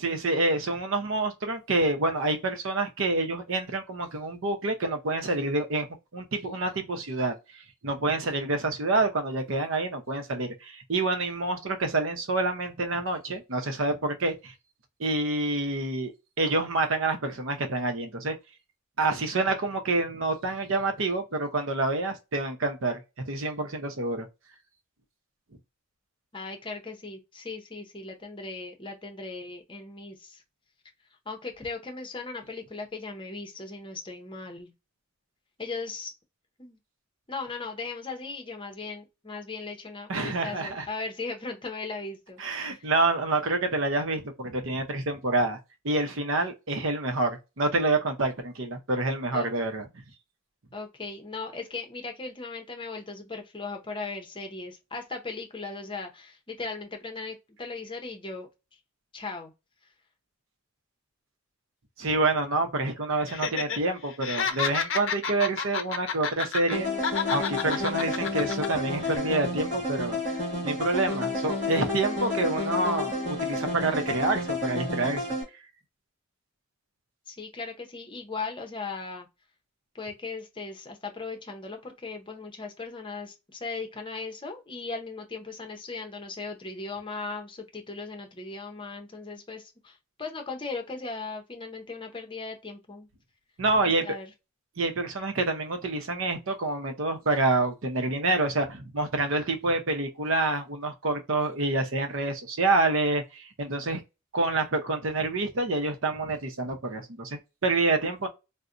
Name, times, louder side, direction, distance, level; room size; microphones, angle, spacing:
voice 1, 0.0-5.9 6.1-14.5 15.0-16.1 16.4-18.4 19.0-23.0 23.2-24.3 40.1-40.9 42.4-45.6 45.8-50.0 62.0-66.9 67.3-75.3 93.6-94.1 94.8-104.0 104.3-108.3, right 2 dB, 65° right, 0.7 m, -27 dB
voice 2, 26.3-30.4 31.3-34.7 35.6-36.1 36.6-36.8 37.3-42.9 49.3-49.5 50.7-58.5 59.1-59.5 77.3-79.3 79.9-93.1 93.8-94.3, left 3 dB, 25° left, 0.7 m, -38 dB
Laughter, 63.3-63.8 64.1-66.8 67.0-68.7 69.0-69.2, left 6 dB, 60° left, 0.6 m, -30 dB
sound 1, 66.7-75.4, left 2 dB, 35° right, 1.6 m, -30 dB
4.0 x 2.1 x 2.5 m
head